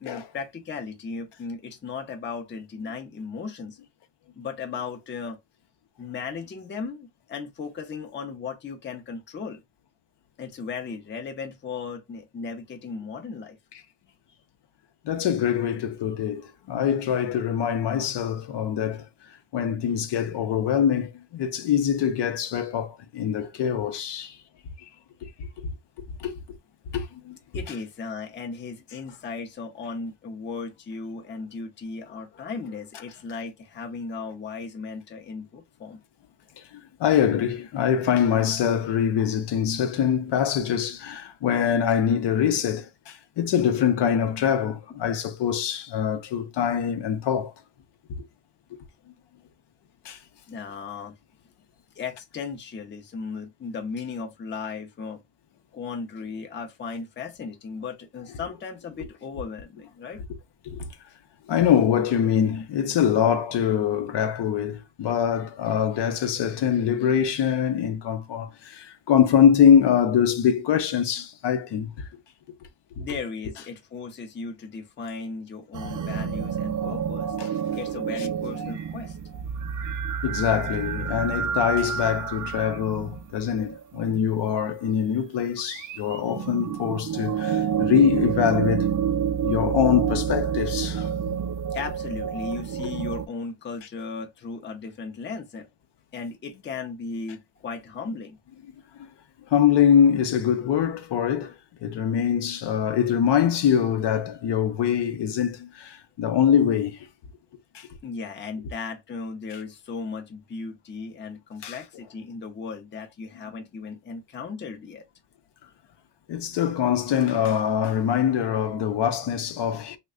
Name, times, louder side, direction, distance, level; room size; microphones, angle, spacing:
voice 1, 0.0-3.8 4.4-5.4 6.0-9.6 10.4-13.6 23.4-23.7 27.5-36.0 50.5-51.1 52.0-55.2 55.7-60.2 73.0-79.2 91.7-95.7 96.1-98.4 108.0-115.0, left 4 dB, 25° left, 0.5 m, -36 dB
voice 2, 15.0-19.1 19.5-24.4 25.2-25.7 26.2-26.3 26.9-27.4 36.7-47.5 50.0-50.2 60.6-60.9 61.5-72.1 77.4-77.5 80.2-88.9 89.4-91.1 92.8-92.9 99.5-101.5 101.8-107.1 107.7-107.9 111.6-111.7 116.3-120.0, left 8 dB, 65° left, 0.7 m, -23 dB
sound 1, 75.7-84.4 85.4-93.3, right 8 dB, 45° right, 0.4 m, -29 dB
3.2 x 2.2 x 3.6 m
wide cardioid pair, 160°, 45 cm